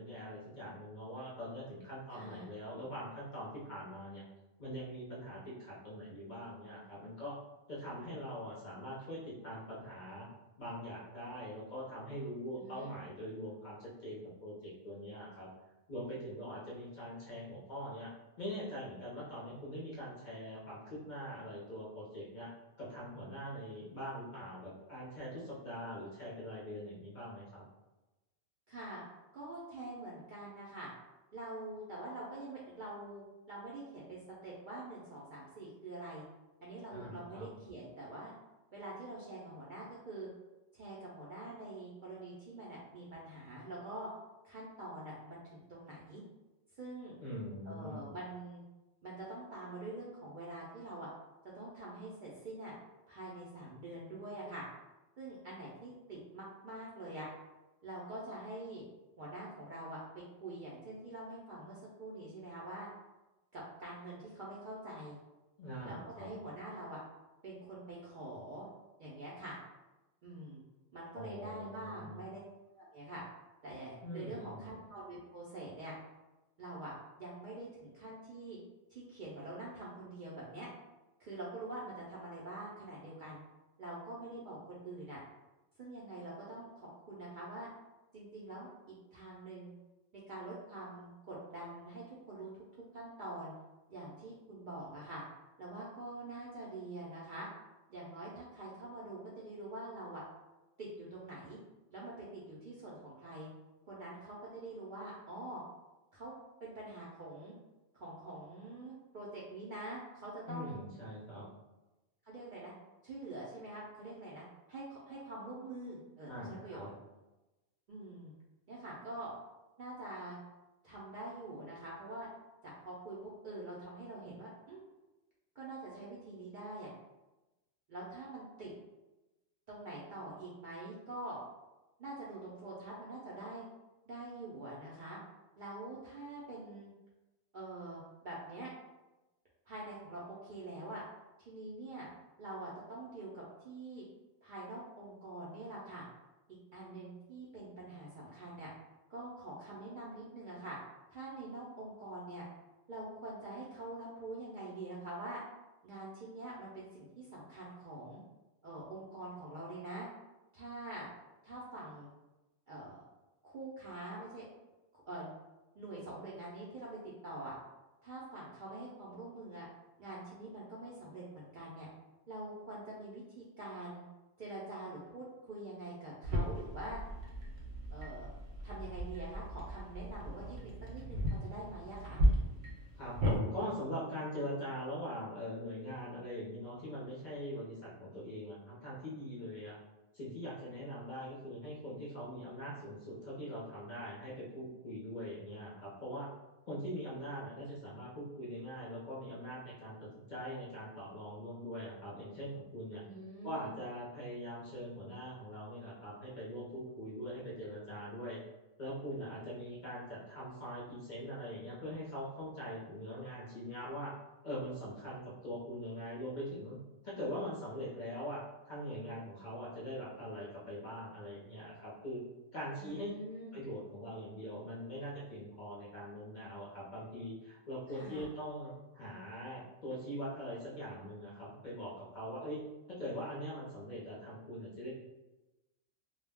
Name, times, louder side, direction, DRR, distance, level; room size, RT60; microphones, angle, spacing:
voice 1, 0.0-4.2 4.6-7.3 7.7-10.3 10.6-15.5 15.9-18.1 18.4-22.5 22.8-27.6 36.9-37.5 47.2-48.1 65.6-66.3 71.1-72.2 74.0-74.7 110.5-111.5 116.3-116.9 183.0-189.8 190.1-196.3 196.6-203.0 203.4-208.4 208.8-214.1 214.4-216.8 217.0-222.2 222.5-223.1 223.5-232.6 232.9-234.9, equal, 50° left, -6 dB, 0.6 m, -42 dB
voice 2, 2.1-2.5 12.6-12.9 28.7-29.0 29.3-30.9 31.3-36.2 36.6-38.3 38.7-40.3 40.7-44.1 44.4-46.2 46.8-47.1 47.6-48.6 49.0-51.1 51.5-52.7 53.1-54.6 55.2-57.3 57.8-58.8 59.2-62.9 63.5-65.2 65.8-67.0 67.4-68.7 69.0-69.6 70.2-70.6 70.9-72.4 72.8-73.2 73.6-75.9 76.6-78.6 78.9-80.7 81.2-83.4 83.8-85.2 85.8-87.7 88.1-89.7 90.3-92.5 92.9-93.5 93.9-95.2 95.6-97.5 97.9-100.2 100.8-101.6 101.9-103.5 103.9-105.6 106.1-107.5 107.9-110.7 112.2-112.7 113.0-116.8 117.9-118.3 118.7-119.3 119.8-120.4 120.8-122.3 122.6-124.8 125.6-126.9 127.9-128.7 129.7-131.4 132.0-133.7 134.1-135.2 135.6-136.9 137.5-138.7 139.7-141.0 141.5-142.1 142.4-144.0 144.4-146.0 146.5-148.7 149.1-150.8 151.1-152.5 152.9-155.4 155.8-158.2 158.6-160.1 160.5-161.1 161.4-162.1 162.7-163.0 163.4-164.4 164.9-165.3 165.8-167.5 168.0-169.7 170.0-171.9 172.3-174.0 174.4-177.0 177.9-178.3 178.6-182.2 203.0-203.7 222.8-223.6 227.9-228.3, right 2 dB, 60° right, -6 dB, 0.5 m, -45 dB
sound 1, 176.2-183.4, equal, 80° right, 1.0 m, -35 dB
2.3 x 2.0 x 3.3 m, 1.1 s
omnidirectional pair, 1.3 m